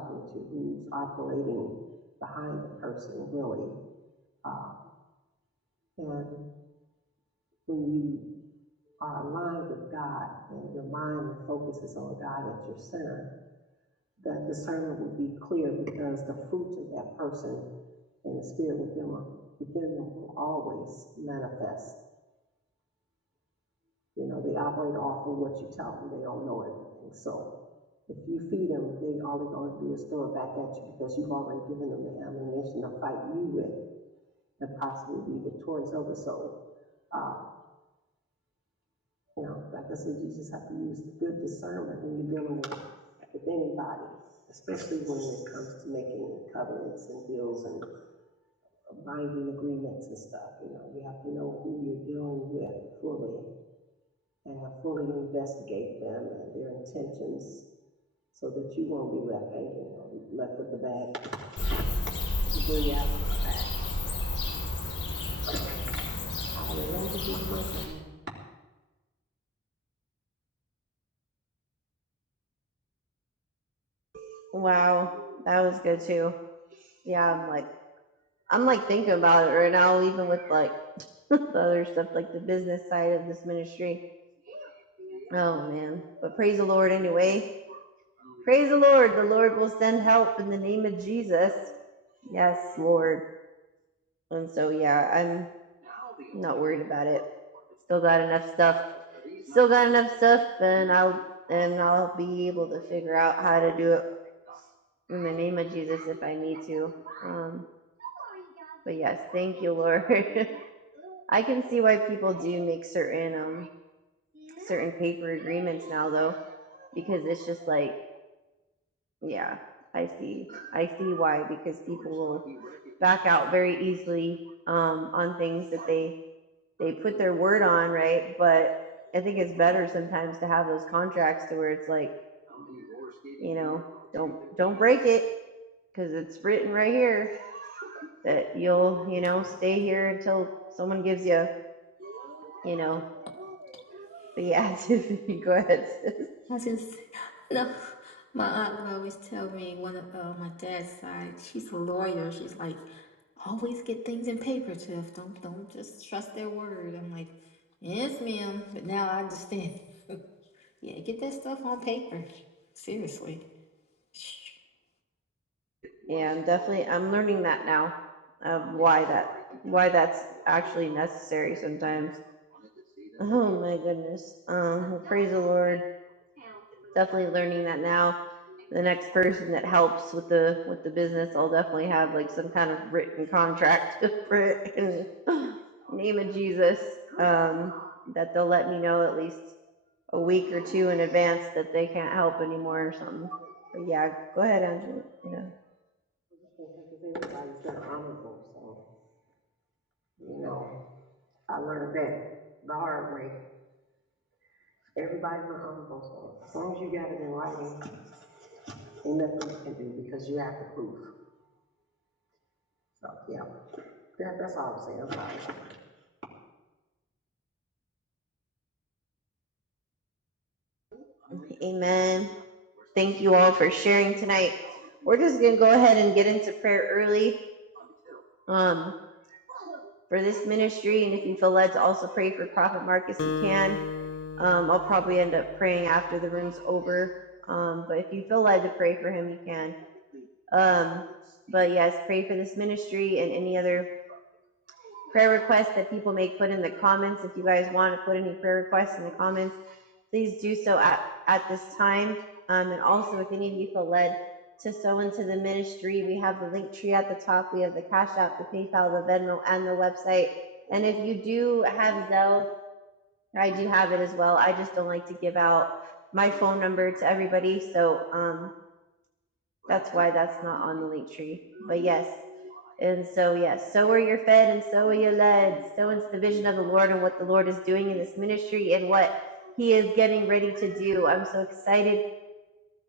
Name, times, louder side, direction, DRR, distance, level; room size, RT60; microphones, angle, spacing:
voice 1, 0.0-1.7 2.2-3.7 4.4-4.8 6.0-6.4 7.7-8.3 9.0-13.3 14.2-17.6 18.2-19.2 19.7-20.9 21.1-21.8 24.2-27.5 28.1-33.7 34.6-36.5 37.1-37.4 39.4-42.7 43.4-44.1 44.5-47.9 48.8-52.7 53.0-53.5 54.4-57.4 58.4-61.1 61.4-61.8 62.5-63.7 65.4-66.2 66.5-68.1 193.3-193.4 196.6-198.8 200.2-200.8 201.5-202.1 202.6-203.4 205.0-211.1 213.0-213.5 213.7-213.9 214.2-215.7, right 1 dB, 70° right, -2 dB, 3.5 m, -35 dB
Bird / Cricket, 61.6-67.8, left 1 dB, 70° left, 4.1 m, -31 dB
voice 2, 74.1-76.3 77.1-77.6 78.5-80.7 81.3-84.0 84.5-84.7 85.0-87.4 87.7-87.8 88.2-91.6 92.3-93.2 94.3-95.5 95.9-97.2 97.9-101.2 101.5-104.0 104.5-104.6 105.1-107.6 108.0-110.7 111.0-113.7 114.4-116.6 116.9-117.9 119.2-119.6 119.9-124.4 124.7-126.1 126.8-128.7 129.1-132.1 132.5-135.3 136.0-141.5 142.0-143.6 143.9-146.1 166.0-167.9 168.4-170.1 170.4-172.2 173.0-175.8 176.4-178.1 178.7-185.6 185.9-186.8 187.1-189.3 190.1-193.4 193.7-195.5 221.3-222.3 222.9-227.3 227.8-228.2 228.5-228.9 229.5-229.8 230.1-233.8 234.4-237.1 237.5-239.7 240.1-240.2 240.5-241.0 241.5-244.2 244.8-249.7 250.1-252.2 252.5-254.1 254.6-260.3 260.7-262.5 263.3-265.7 266.1-268.5 269.6-279.1 279.4-282.0, right 3 dB, 40° right, 7 dB, 0.6 m, -25 dB
voice 3, 146.5-153.1 153.4-157.3 157.8-159.7 160.1-160.2 160.8-162.4 162.8-163.4 164.1-164.6, left 2 dB, 35° left, 2 dB, 1.4 m, -34 dB
Acoustic guitar, 233.2-236.0, left 5 dB, 85° left, 0.7 m, -34 dB
18.5 x 13.5 x 4.9 m, 1.1 s
head